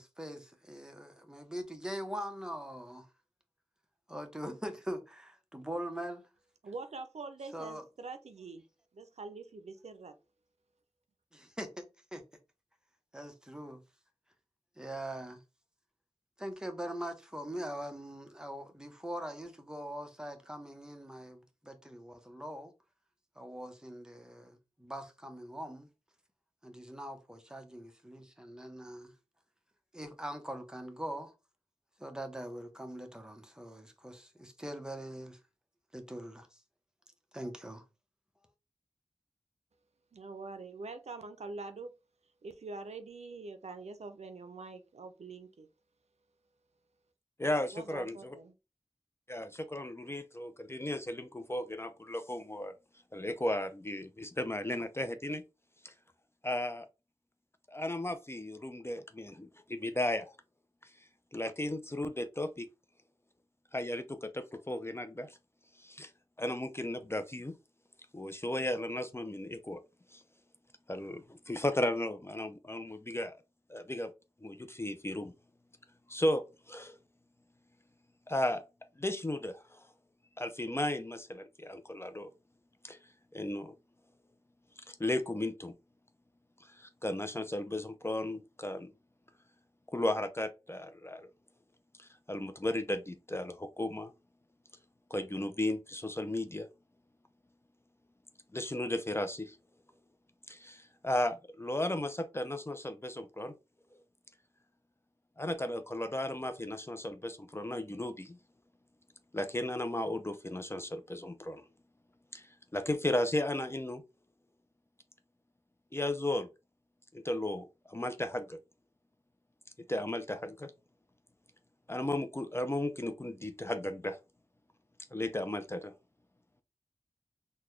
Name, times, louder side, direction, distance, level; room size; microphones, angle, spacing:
voice 1, 0.0-3.1 4.1-6.3 7.5-7.8 11.3-12.2 13.1-13.8 14.8-15.4 16.4-22.7 23.4-25.9 26.6-29.1 29.9-31.3 32.0-35.4 35.9-36.5 37.3-37.8, equal, 5° right, 0.8 m, -42 dB
voice 2, 6.6-8.6 8.9-10.1 40.1-41.9 42.4-45.7 47.7-48.5, right 3 dB, 85° right, 0.4 m, -45 dB
voice 3, 47.4-48.3 49.3-52.7 53.1-55.4 55.8-55.9 56.4-56.9 57.7-60.3 61.3-62.7 63.7-65.4 65.8-66.1 66.4-67.5 68.1-69.8 70.1-70.2 70.9-73.4 73.7-74.1 74.4-75.3 76.1-77.0 78.3-78.6 79.0-79.8 80.4-82.3 82.8-83.0 83.3-83.7 84.9-85.7 86.6-88.9 89.9-91.3 92.0-94.1 95.1-96.7 98.5-99.6 100.5-103.5 105.4-108.4 109.3-111.6 112.3-114.0 115.9-116.5 117.1-118.6 119.8-120.7 121.9-124.2 125.1-125.9, left 1 dB, 25° left, 0.4 m, -35 dB
3.9 x 2.1 x 3.1 m
wide cardioid pair, 55°, 11 cm